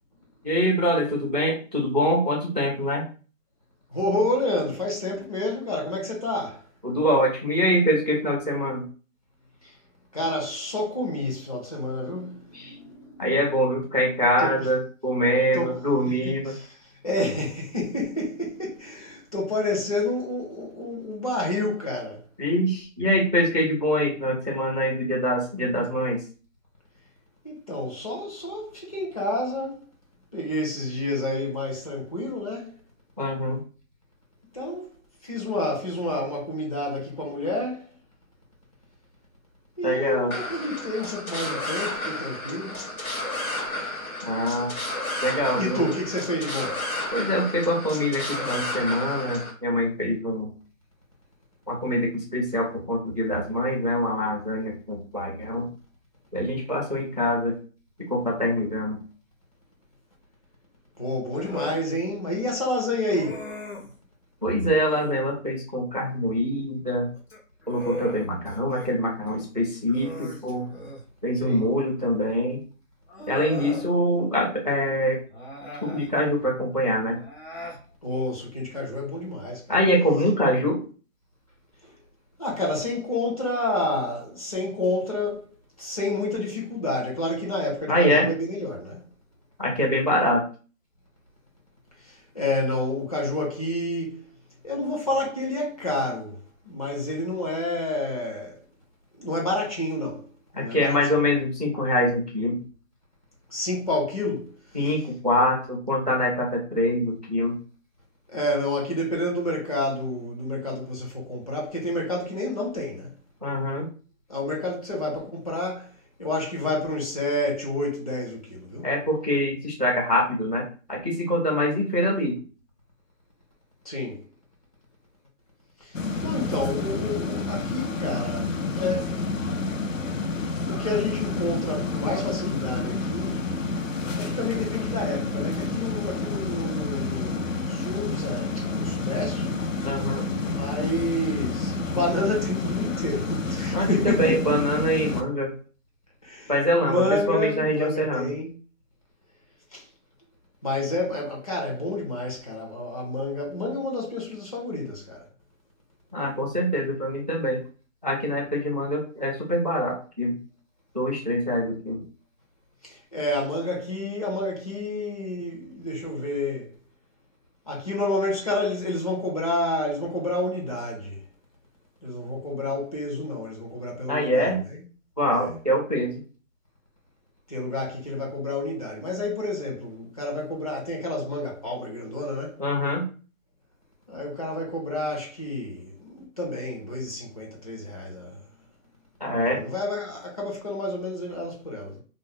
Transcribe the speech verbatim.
E aí, brother, tudo bem? Tudo bom? Quanto tempo, né? Ô, ô, Leandro, faz tempo mesmo, cara. Como é que você tá? Tudo ótimo. E aí, fez o que no final de semana? Cara, só comi esse final de semana, viu? Aí é bom, viu? Ficar em Tô, casa, comendo, tô, dormindo. é, tô parecendo um, um- um um barril, cara. Vixe. E aí, fez o que de bom aí, final de semana aí do Dia das, Dia das Mães? Então, só, só fiquei em casa, peguei esses dias aí mais tranquilo, né? Aham. Então, fiz uma, fiz uma, uma comidada aqui com a mulher e Legal. aproveitei um pouco mais do tempo, fiquei tranquilo. Ah, legal, E tu, o viu? que que você fez de bom? Pois é, eu fiquei com a família aqui no final de semana. Minha mãe fez um- uma comida aqui especial por conta do Dia das Mães, né? Uma lasanha com baião. E a gente passou em casa, ficou fraternizando. Pô, bom demais, hein? Mas e essa lasanha aí? Pois é, ela, né, ela fez com carne moída, colocou também macarrão, aquele macarrão específico, fez um Sim. molho também. E além disso, a- é, suco de caju para acompanhar, né? Ô, suquinho de caju é bom demais, cara. Aí é comum caju? Ah, cara, você encontra, você encontra sem muita dificuldade. É claro que na época de Aí caju é é? bem melhor, né? Aqui é bem barato. É, não, o caju aqui, eu não vou falar que ele é caro, mas ele não é, não é baratinho, não. Não é Aqui é mais ou baratinho. menos cinco reais o quilo. Cinco pau o quilo? Cinco, quatro, quando tá na época até três o quilo. É, não, aqui dependendo do mercado, do mercado que você for comprar, porque tem mercado que nem não tem, né? Aham. Ah, o mercado que você vai para comprar, eu acho que vai para uns sete, oito, dez o quilo, viu? É porque se estraga rápido, né? Aqui se encontra mais em feira ali. Sim. Não, então, o- o- aqui, cara, é, o que a gente encontra com mais facilidade aqui, é que também depende da época, né? Que aqui no, aqui no, no- no sul, certo? No sudeste, Aham. mas banana tem o mundo inteiro. Aqui também, banana e manga. Mas é lama, principalmente na Manga, região manga serrana. tem. Mas é, é- cara, é bom demais, cara. A, a manga, manga é uma das minhas frutas favoritas, cara. Ah, com certeza, pra mim também. Aqui na época de manga é super barato, quilo. Dois, três reais o quilo. É, a manga aqui, a manga aqui, deixa eu ver. Aqui normalmente os caras eles, eles vão cobrar, eles vão cobrar a unidade. Eles não vão cobrar o peso não, eles vão cobrar pela Aí unidade, é? né? Uau, É. que é o peso. Tem lugar aqui que ele vai cobrar a unidade. Mas aí, por exemplo, o cara vai cobrar, tem aquelas manga palmer grandona, né? Aham. Aí o cara vai cobrar, acho que também dois e cinquenta, três reais a, a Ah, manga. é? Vai, vai- acaba ficando mais ou menos elas por elas.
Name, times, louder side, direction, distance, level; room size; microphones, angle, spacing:
voice 1, 0.4-3.0 6.8-8.8 12.5-12.7 13.2-16.5 22.4-26.2 33.2-33.6 39.8-40.3 44.2-44.7 45.2-45.8 47.1-50.5 51.7-55.7 56.3-57.5 58.1-59.0 64.4-67.1 67.7-70.7 71.2-72.6 73.3-75.2 75.8-77.2 79.7-80.8 87.9-88.3 89.6-90.4 100.6-102.6 104.7-107.6 113.4-113.9 118.8-122.4 139.8-140.3 143.7-145.5 146.5-148.3 156.1-157.6 158.0-160.4 160.9-162.0 174.1-174.6 175.2-176.1 182.6-183.1 189.2-189.6, equal, 30° right, 0.4 m, -24 dB
voice 2, 3.9-6.6 9.6-9.8 10.1-13.2 14.4-14.7 15.5-15.7 16.1-22.2 27.4-29.8 30.3-32.8 34.5-34.9 35.2-37.9 39.8-42.8 45.6-46.8 61.0-63.5 71.3-71.7 78.0-79.6 81.8-81.9 82.4-85.5 85.8-89.0 92.0-94.2 94.6-96.4 96.6-98.5 99.2-100.3 100.5-101.0 103.5-104.5 104.8-104.9 108.3-113.1 114.3-118.9 123.8-124.2 125.8-129.2 130.7-133.4 134.2-139.6 140.4-144.6 146.2-146.5 146.8-148.5 149.7-149.8 150.6-155.3 162.8-166.8 167.7-171.2 172.0-174.8 175.3-175.5 177.5-182.6 184.1-188.4 189.5-192.0, left 2 dB, 25° left, 0.7 m, -29 dB
sound 1, 40.3-49.5, left 1 dB, 90° left, 1.3 m, -32 dB
Human voice, 61.3-61.8 63.0-63.9 64.7-65.2 67.1-68.9 69.3-69.4 69.9-71.1 72.3-72.4 73.1-73.9 75.3-76.1 77.2-77.8, left 1 dB, 50° left, 1.2 m, -39 dB
sound 2, 125.9-145.2, left 3 dB, 65° left, 0.6 m, -29 dB
2.5 x 2.0 x 3.9 m
hypercardioid pair, 160°, 42 cm